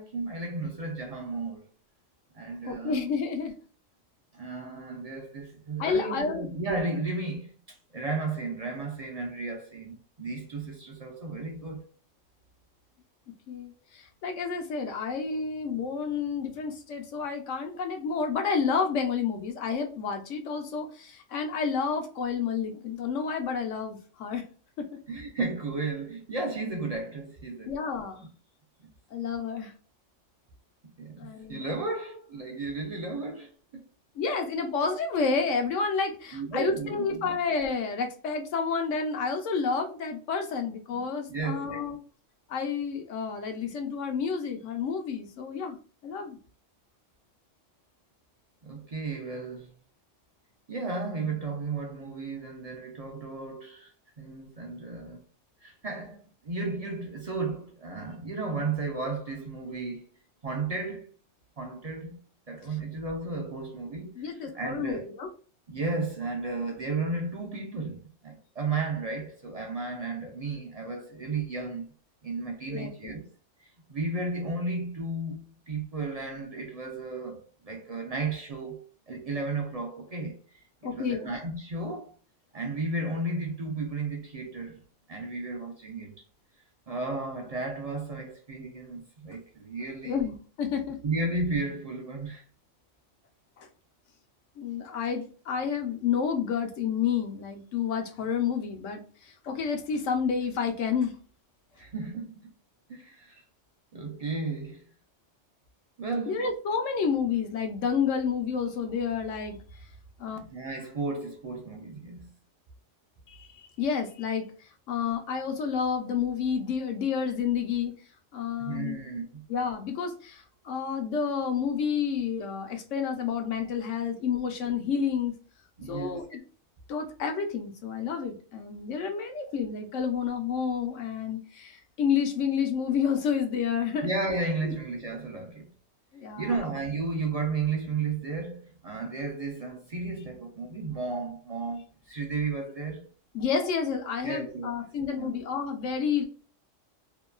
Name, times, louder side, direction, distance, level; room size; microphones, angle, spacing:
voice 1, 0.0-1.6 2.3-3.1 4.3-11.8 25.1-27.7 31.0-33.8 36.3-37.4 40.9-41.0 41.3-41.8 48.6-49.7 50.7-55.2 55.6-60.1 60.4-61.1 61.6-62.2 62.5-65.1 65.7-71.9 72.2-73.2 73.6-80.4 80.8-82.1 82.5-84.8 85.1-86.1 86.9-90.3 91.0-92.5 101.8-102.5 102.9-103.4 103.9-104.8 106.0-106.5 110.3-112.3 118.6-119.5 125.8-126.2 134.0-135.7 136.4-143.1 144.2-144.7 145.2-145.3, right 3 dB, 55° right, 0.4 m, -34 dB
voice 2, 2.6-3.5 5.8-6.5 13.5-24.4 24.8-24.9 27.7-28.3 29.1-29.7 31.2-31.6 34.2-42.0 42.5-45.8 46.0-46.4 64.1-65.3 72.7-73.2 80.8-81.3 90.0-91.0 93.6-93.7 94.6-101.1 106.3-109.6 110.2-110.4 113.3-114.5 114.9-118.0 118.3-119.0 119.5-125.3 125.9-126.4 126.9-134.1 134.6-134.7 136.1-136.6 143.3-146.2, left 6 dB, 80° left, 1.0 m, -30 dB
2.8 x 2.2 x 2.3 m
omnidirectional pair, 1.3 m